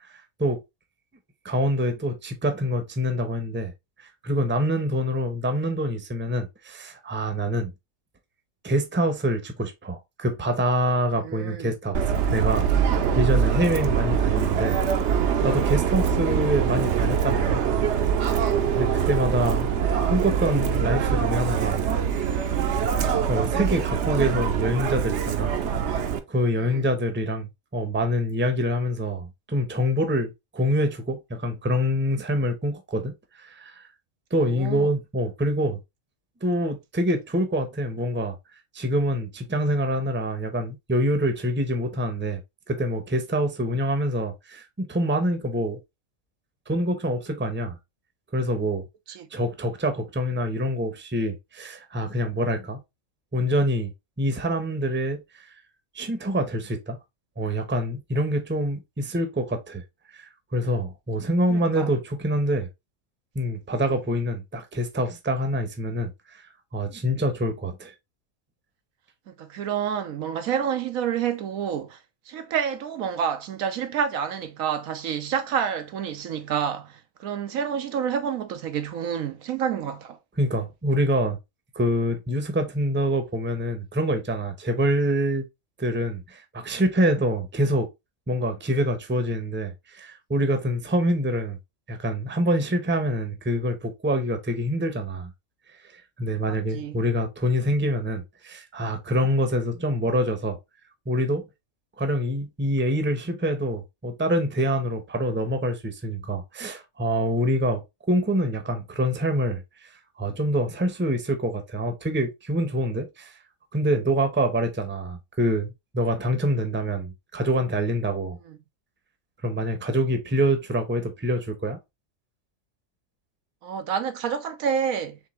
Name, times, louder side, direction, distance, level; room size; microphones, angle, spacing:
voice 1, 0.1-0.6 1.4-3.7 4.2-7.7 8.6-12.0 12.3-12.7 13.2-14.8 15.4-17.6 18.8-19.7 20.1-21.8 23.3-25.6 26.3-33.8 34.3-35.8 36.4-38.4 38.7-42.4 42.7-45.8 46.7-47.8 48.3-48.8 49.3-52.8 53.3-53.9 54.2-55.5 55.9-57.0 57.4-59.8 60.1-62.7 63.3-66.4 66.7-67.9 80.4-81.4 81.7-85.4 85.8-87.9 88.3-91.6 91.9-95.3 96.2-100.6 101.1-101.4 102.0-109.6 110.2-113.3 113.7-118.4 119.4-121.8, equal, 10° right, 0.6 m, -25 dB
voice 2, 11.1-11.7 18.9-19.2 26.6-26.8 34.4-35.0 49.1-49.3 61.5-62.0 63.9-64.0 69.3-72.0 72.3-80.2 96.5-97.0 118.5-118.6 123.6-125.2, right 8 dB, 90° right, 1.2 m, -29 dB
Subway metro underground, 11.9-26.2, right 7 dB, 65° right, 0.9 m, -23 dB
4.6 x 3.3 x 3.0 m
omnidirectional pair, 1.4 m